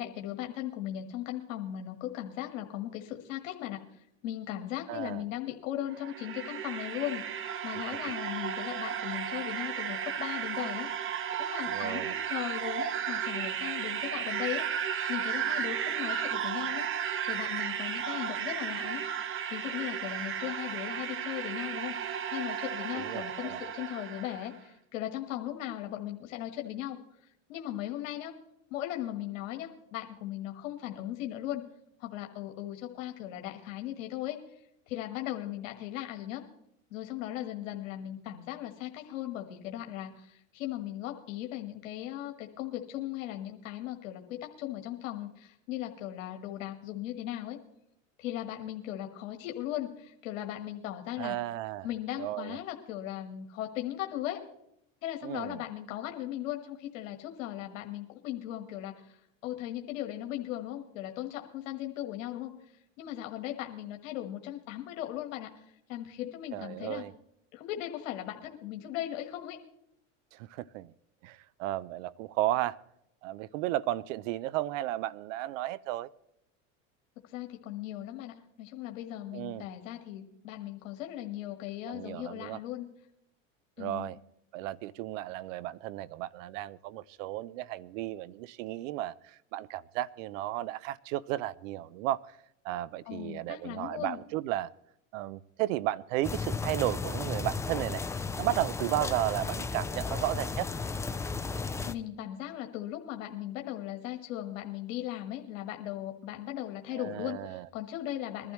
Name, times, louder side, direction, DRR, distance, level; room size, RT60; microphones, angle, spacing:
voice 1, 0.0-7.2 7.6-10.9 11.4-16.9 17.2-19.0 19.5-27.0 27.5-28.3 28.7-31.6 32.0-34.4 34.9-36.4 36.9-47.6 48.2-51.4 51.8-54.4 55.0-62.5 63.0-65.6 65.9-67.0 67.5-69.6 77.2-82.9 83.8-84.1 93.1-94.2 101.9-108.5, left 13 dB, 85° left, 4 dB, 1.5 m, -38 dB
voice 2, 4.9-5.2 11.7-12.1 22.9-23.6 51.2-51.9 52.2-52.6 55.2-55.6 66.5-67.1 70.3-70.9 71.2-72.8 73.2-76.1 79.3-79.7 81.9-82.6 83.8-84.2 84.5-92.4 92.6-94.7 95.1-98.0 98.4-100.7 106.9-107.7, right 15 dB, 75° right, 21 dB, 0.6 m, -34 dB
sound 1, 5.8-24.5, right 8 dB, 35° right, 0.8 m, -34 dB
sound 2, 96.2-101.9, left 4 dB, 10° left, 0.4 m, -34 dB
21.0 x 12.0 x 3.1 m, 0.78 s
supercardioid pair, 105°, 38 cm